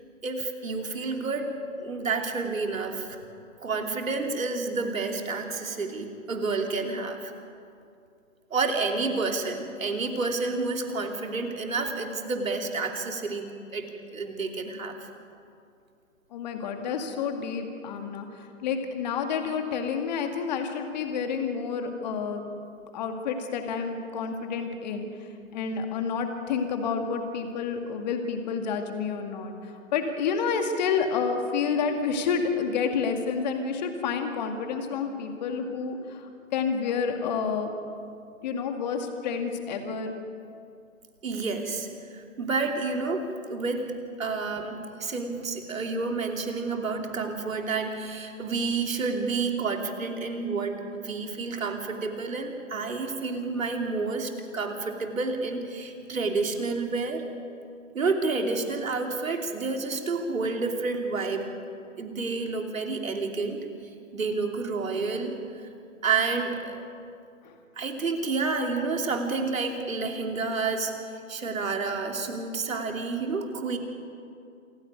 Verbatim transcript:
If you feel good, that should be enough. Confidence is the best accessory a girl can have. Or any person. Any person who is confident enough, it's the best accessory it, they can have. Oh my god, that's so deep, Amna. Like now that you're telling me, I think I should be wearing more uh, outfits that I'm confident in, and uh, not think about what people will people judge me or not. But you know, I still uh, feel that we should get lessons and we should find confidence from people who can wear, uh, you know, worst trends ever. Yes, but you know, with um, since uh, you were mentioning about comfort and we should be confident in what we feel comfortable in, I feel my most comfortable in traditional wear. You know, traditional outfits, they're just a whole different vibe. They look very elegant, they look royal, and I think, yeah, you know, something like lehengas, sharara, suit, sari, you know, queen.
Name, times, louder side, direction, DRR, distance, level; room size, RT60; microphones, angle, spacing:
voice 1, 0.2-3.2 3.6-7.3 8.5-15.1 41.2-43.9 44.2-57.2 57.9-61.5 62.0-63.7 64.1-65.7 66.0-66.8 67.8-70.9 71.3-73.8, right 4 dB, 75° right, 4 dB, 3.1 m, -29 dB
voice 2, 16.3-22.4 22.9-25.1 25.5-36.3 36.5-37.7 38.4-40.2 67.4-67.5, left 6 dB, 35° left, 5 dB, 2.2 m, -29 dB
27.5 x 10.5 x 9.5 m, 2.4 s
hypercardioid pair, 150°, 40 cm